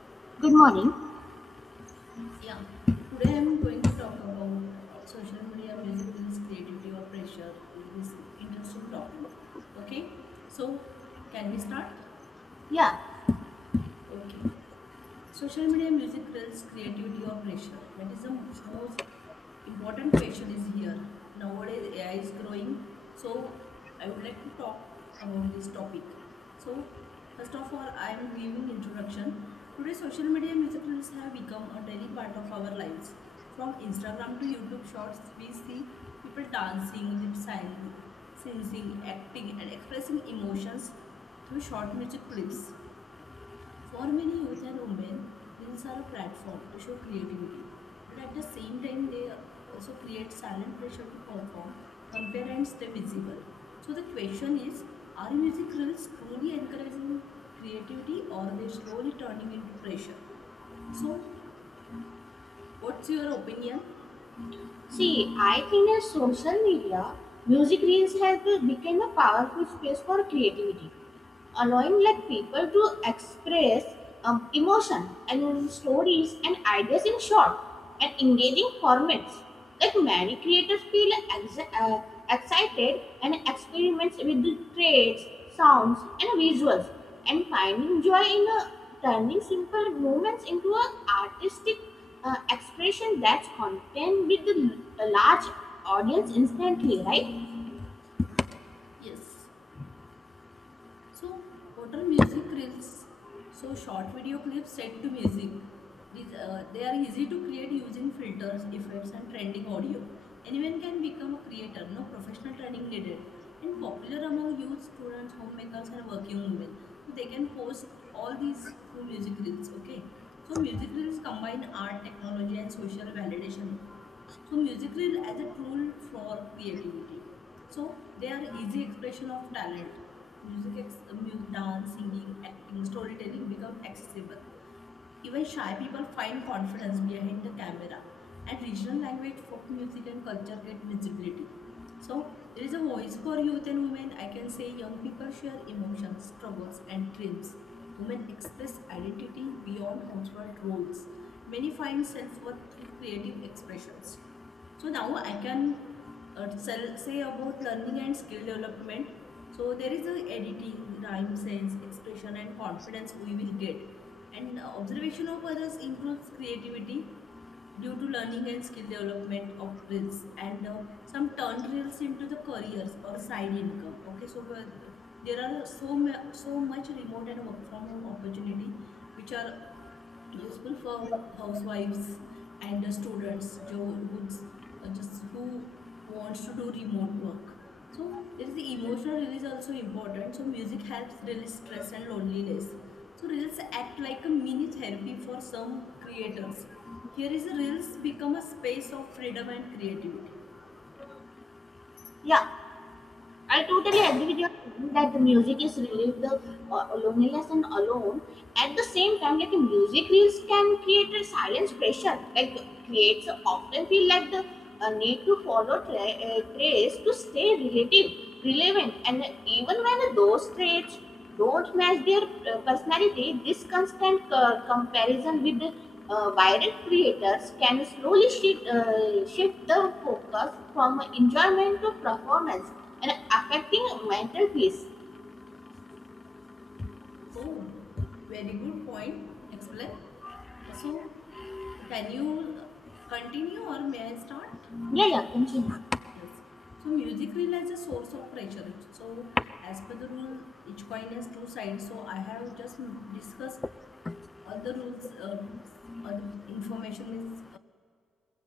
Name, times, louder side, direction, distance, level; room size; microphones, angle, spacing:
voice 1, 0.4-0.9 12.7-13.0 20.1-20.2 65.0-67.1 67.5-70.7 71.6-73.1 73.5-73.8 74.2-77.5 78.0-79.2 79.8-81.4 81.7-82.0 82.3-85.2 85.6-86.8 87.3-88.6 89.0-91.3 91.7-91.8 92.2-94.7 95.0-95.5 95.9-97.3 202.3-202.5 203.5-204.5 204.8-206.4 206.7-208.2 208.6-212.5 212.9-214.4 214.8-218.1 218.4-220.8 221.4-225.7 226.1-230.5 230.8-232.6 233.0-234.8 244.9-245.8, left 3 dB, 20° left, 0.5 m, -24 dB
voice 2, 2.4-2.8 3.1-9.3 9.7-10.2 10.5-10.9 11.3-12.0 14.1-14.5 15.3-19.0 19.6-22.9 23.2-23.6 24.0-24.9 25.2-26.2 26.7-26.9 27.4-33.1 33.6-35.9 36.2-38.0 38.4-40.9 41.5-42.7 43.9-47.7 48.1-49.5 49.7-51.8 52.1-53.5 53.9-54.9 55.1-57.2 57.6-60.3 60.9-61.4 62.8-64.0 99.0-99.5 101.2-103.0 103.6-105.7 106.1-110.1 110.4-113.3 113.6-116.8 117.1-117.9 118.1-120.1 120.5-123.9 124.5-127.3 127.7-129.9 130.4-134.4 135.2-138.1 138.5-141.5 142.1-147.5 148.0-151.1 151.5-154.2 154.8-155.8 156.3-159.1 159.6-163.9 164.3-167.1 167.7-178.8 179.2-179.6 180.3-182.2 182.6-184.5 184.8-185.7 186.1-187.6 188.0-192.8 193.2-196.6 197.1-200.4 203.9-204.3 237.3-240.0 240.7-241.2 241.8-242.7 243.1-244.6 246.2-246.4 246.8-249.4 249.6-253.7 254.4-255.6 256.0-257.6, left 7 dB, 85° left, 1.4 m, -36 dB
21.0 x 21.0 x 8.4 m
cardioid pair, 90°, 0 cm